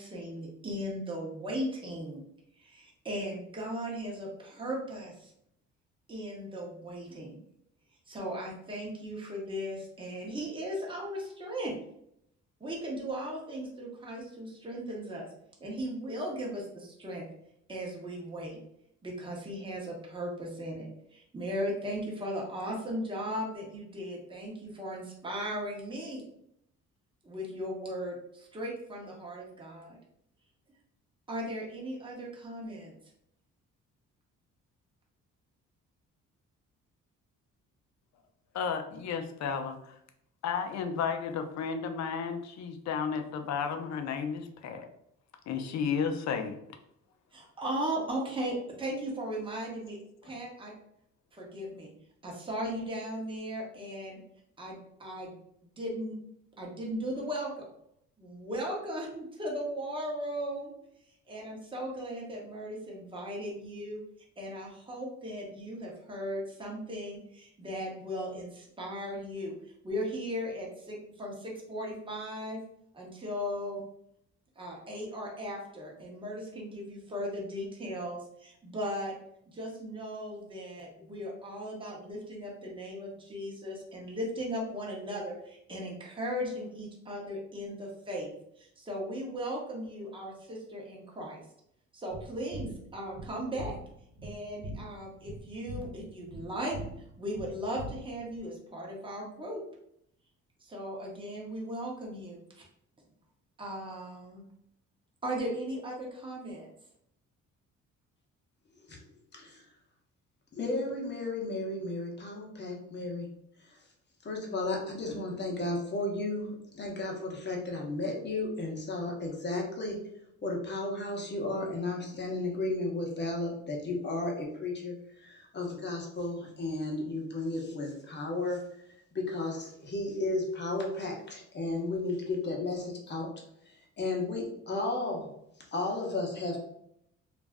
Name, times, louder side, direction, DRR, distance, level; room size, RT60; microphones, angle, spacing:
voice 1, 0.0-2.2 2.6-5.3 6.1-7.4 8.1-11.8 12.6-15.3 15.6-17.3 17.7-18.6 19.0-26.2 27.2-30.0 31.3-32.9 47.3-50.0 50.2-50.7 51.3-51.9 52.2-54.2 54.6-55.4 55.6-56.1 56.6-57.7 58.2-60.7 61.3-64.0 64.4-69.5 69.8-72.6 72.9-73.8 74.6-79.2 79.5-91.4 91.9-93.8 94.2-96.8 97.2-99.6 100.6-102.6 103.6-104.4 105.2-106.7, equal, 15° right, -2 dB, 0.8 m, -37 dB
voice 2, 38.5-40.0 40.4-44.9 45.5-46.6 50.2-50.3, left 6 dB, 65° left, 7 dB, 0.5 m, -33 dB
sound 1, 92.1-98.4, right 1 dB, 70° right, 0.6 m, -43 dB
voice 3, 109.3-109.6 110.6-113.3 114.2-120.0 120.4-128.6 129.1-133.3 133.7-135.3 135.7-136.6, left 2 dB, 35° left, 0 dB, 0.9 m, -34 dB
2.4 x 2.0 x 3.4 m, 0.74 s
cardioid pair, 90°, 30 cm